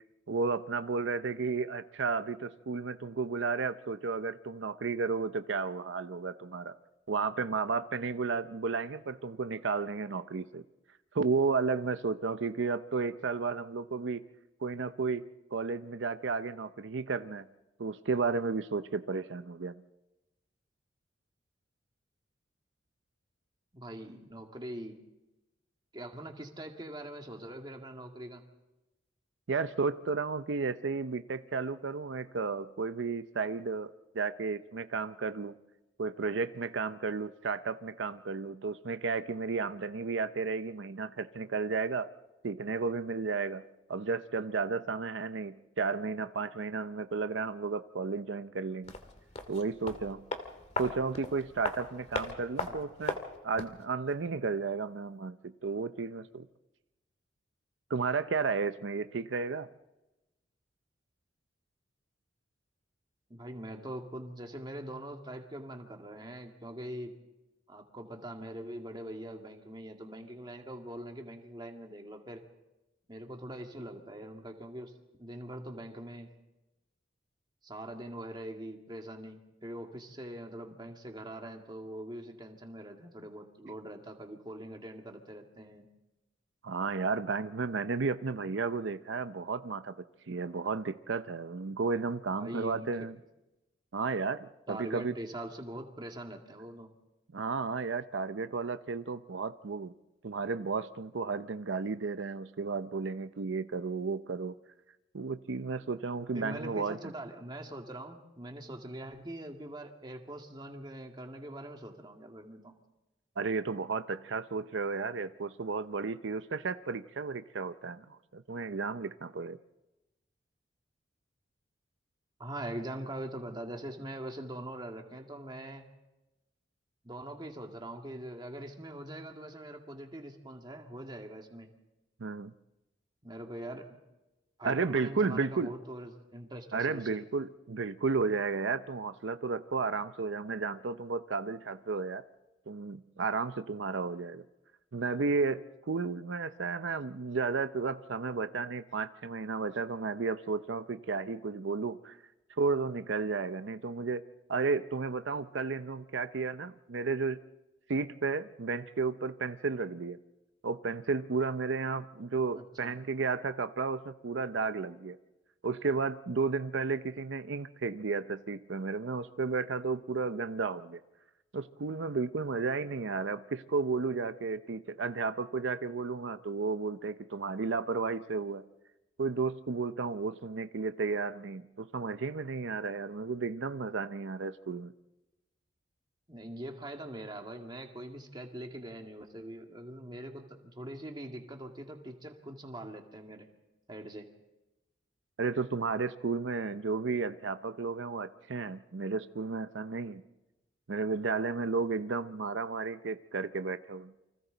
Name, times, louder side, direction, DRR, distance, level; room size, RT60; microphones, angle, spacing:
voice 1, 0.3-6.7 7.1-10.6 11.1-14.2 14.6-15.2 15.5-17.5 17.8-19.8 29.5-35.5 36.0-42.1 42.4-43.6 43.9-48.9 49.5-50.2 50.8-53.2 53.4-56.5 57.9-59.7 86.6-89.9 90.3-93.1 93.9-95.1 97.3-99.9 100.2-104.5 105.1-107.0 113.4-119.6 132.2-132.5 134.6-135.7 136.7-142.2 142.7-144.4 144.9-152.2 152.6-154.2 154.5-157.4 157.9-160.2 160.6-165.2 165.6-171.0 171.5-178.7 179.2-184.9 195.4-200.2 200.9-204.1, right 4 dB, 90° right, 11 dB, 0.6 m, -33 dB
voice 2, 23.7-25.0 25.9-28.4 52.7-52.9 63.3-67.1 67.7-72.4 73.1-74.9 75.2-76.3 77.6-85.9 92.4-92.9 94.7-96.9 106.3-112.7 122.4-125.9 127.0-131.7 133.2-134.0 134.6-137.2 162.6-162.9 186.3-193.5 193.9-194.3, right 1 dB, 25° right, 3 dB, 2.1 m, -43 dB
sound 1, 48.8-53.8 54.1-54.2, left 2 dB, 40° left, 2.2 m, -38 dB
29.0 x 25.0 x 4.0 m, 1.0 s
head